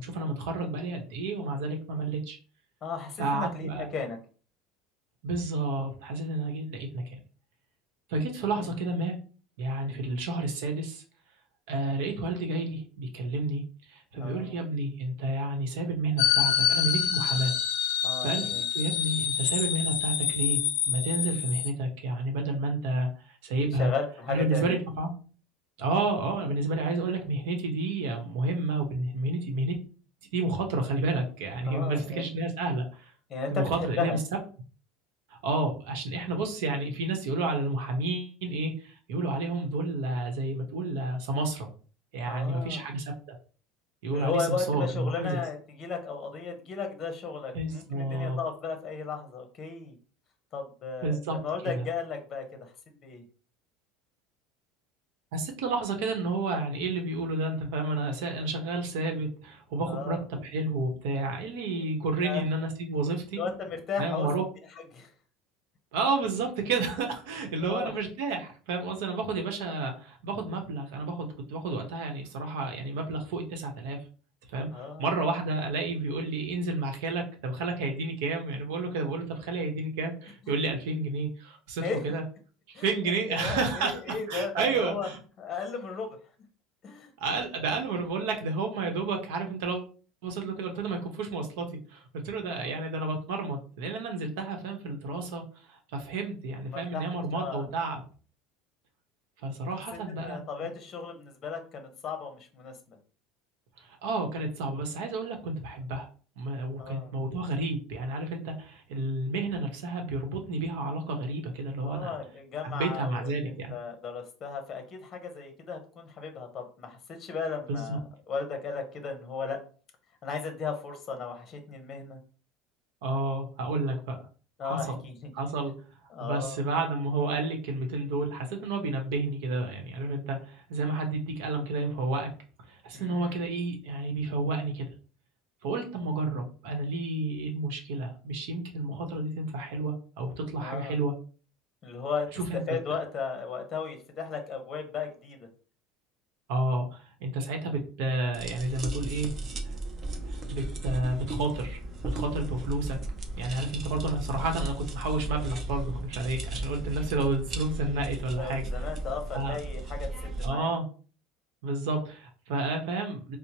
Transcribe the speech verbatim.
شوف أنا متخرّج بقى لي قد إيه ومع ذلك ما ملّيتش، آه، حسّيت إنّك فقعدت لقيت بقى مكانك. بالضبط، حسّيت إن أنا جيت لقيت مكاني. فجيت في لحظة كده ما، يعني في الشهر السادس آآ، لقيت والدي جاي لي بيكلّمني، فبيقول لي: "يا آه. ابني أنت يعني سايب المهنة بتاعتك." أنا مهنتي المحاماة، آه، فقال لي: جميل. "يا ابني أنت سايب المهنة بتاعتك ليه؟ ما تنزل في مهنتك يعني بدل ما أنت سايبها." انشغلت في أنا حاجة بالنسبة لي تانية. طبعًا آه، آه، أنا بالنسبة لي عايز أقول لك مهنتي دي مهمة وبن مهنتي مهنتي دي مخاطرة خلّي بالك، يعني ما آه، ي تفتكرش إن هي سهلة، يعني أنت مخاطرة لإن هي مش بتحبها. ثابتة. آه، عشان إحنا بُص يعني في ناس يقولوا على المحامين إيه، يقولوا عليهم دول زي ما تقول سماسرة، يعني ما فيش آه. حاجة ثابتة، يقولوا اللي عليه هو وقت ما سمسار، المحامي شُغلانة تيجي لك أو قضية تيجي لك ده شُغلك، ممكن الدنيا بالضبط. تقف بقى في أي لحظة، أوكي. طَب لمّا بالضبط والدك جه كده. قال لك بقى كده، حسّيت بإيه؟ حسّيت للحظة كده إن هو يعني إيه اللي بيقوله ده أنت فاهم، أنا س أنا شغّال ثابت وباخد آه. مُرتّب حلو وبتاع، إيه اللي يجرني إن أنا أسيب اللي هو وظيفتي أنت مرتاح فاهم، أهو وأروح سيبني يا حاج. آه بالضبط كده، اللي هو أنا آه. مرتاح فاهم قصدي، أنا باخد يا باشا باخد مبلغ، أنا باخد كنت باخد وقتها يعني الصراحة يعني مبلغ فوق التسعة آلاف أنت فاهم، آه. مرّة واحدة ألاقي بيقول لي: "انزل مع خالك." طَب خالك هيدّيني كام؟ يعني باقول له كده باقول له: "طَب خالي هيدّيني كام؟" يقول لي: "ألفين جنيه." بصيت له إيه؟ كده ألفين جنيه! يا جماعة إيه إيه ده؟ ده اللي أيوه. هو أقل من الربع. أقل ده أقل ما أنا باقول لك ده هم يا دوبك عارف أنت اللي هو بصيت له كده قُلت له: "ده ما يكفّوش مواصلاتي." قُلت له: "ده يعني ده أنا باتمرمط." لإن أنا نزلتها فاهم في الدراسة، ففهمت يعني ما فاهم إن هي ارتحتش مرمطة آه. وتعب. فصراحةً حسّيت إن بقى طبيعة الشغل بالنسبة لك كانت صعبة ومش مناسبة. آه، كانت صعبة، بس عايز أقول لك كنت باحبها، ما وكانت آه. موضوع غريب، يعني عارف أنت المهنة نفسها بيربطني بيها علاقة غريبة كده، اللي هو أنا آه، حبيتها جامعة مع وإن ذلك يعني. أنت درستها، فأكيد حاجة زي كده هتكون حاببها. طَب ما حسّيتش بقى بالضبط. لمّا والدك قال لك كده إن هو لأ، أنا عايز أدّيها فرصة، أنا وحشتني المهنة؟ آه، هاقول لك بقى، آه، حصل، احكِ لي. حصل بس آه. بعد أمّا هو قال لي الكلمتين دول، حسّيت إن هو بينبّهني كده، يعني عارف أنت زي ما حد يدّيك قلم كده يفوّقك، حسّيت إن هو كده إمم. إيه، يعني بيفوّقني كده، فقُلت أمّا أجرّب، أنا ليه إيه المشكلة، مش يمكن المخاطرة دي تنفع حلوة أو تطلع حاجة آه. حلوة؟ اللي هو شوف أنت تستفاد س وقت وقتها ويتفتح لك أبواب بقى جديدة. آه، أنت ساعتها بت يعني زي ما تقول إيه، بت بتخاطر، بتخاطر بفلوسك، يعني عارف أنت برضه أنا صراحةً أنا كنت محوّش مبلغ برضه ما اكدبش عليك، عشان قُلت لنفسي لو الظروف زنقت والّا لو حاجة، اتزنقت آه، ف فتلاقي حاجة تسِد معاك. آه، بالضبط، ف فاهم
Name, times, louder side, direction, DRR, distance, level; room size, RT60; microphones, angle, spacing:
voice 1, 0.0-2.4 3.2-3.9 5.2-7.2 8.1-9.2 9.6-11.0 11.7-13.6 13.9-17.5 18.2-20.6 20.9-23.9 24.3-25.1 25.8-29.8 30.3-33.1 33.5-34.2 35.3-41.7 42.1-43.4 44.0-45.4 47.5-48.4 51.0-51.4 51.6-51.9 55.3-63.4 64.0-64.4 65.9-74.0 74.5-82.2 82.7-85.2 87.2-89.8 90.2-98.0 99.4-100.7 103.8-106.1 106.4-112.2 112.6-113.7 117.7-118.0 123.0-124.2 124.6-125.0 125.3-125.7 126.2-132.3 132.7-134.9 135.6-141.1 142.3-142.6 146.5-149.3 150.3-153.0 153.4-158.6 159.3-159.6 160.4-160.9 161.6-163.4, right 2 dB, 80° right, 4 dB, 0.9 m, -31 dB
voice 2, 2.8-4.2 8.6-8.7 9.8-10.2 14.1-14.6 18.0-18.6 23.8-24.8 31.6-32.3 33.3-34.2 42.3-42.9 44.1-50.0 50.5-53.2 59.8-60.2 62.2-62.4 63.4-64.3 64.9-65.1 67.5-67.9 74.7-75.1 81.8-82.0 82.7-82.9 83.3-85.1 85.4-86.2 86.8-87.1 92.4-92.9 96.7-97.1 97.3-97.7 99.9-103.0 106.8-107.2 111.8-119.6 120.2-122.2 124.6-125.3 126.1-126.6 132.9-133.4 140.6-141.0 141.8-142.3 142.7-145.5 158.3-160.7, left 5 dB, 30° left, 5 dB, 0.7 m, -35 dB
sound 1, 16.2-21.7, left 9 dB, 70° left, 0.5 m, -27 dB
sound 2, 148.3-160.5, right 2 dB, 30° right, 0.5 m, -35 dB
4.4 x 2.0 x 2.8 m, 0.39 s
cardioid pair, 155°, 0 cm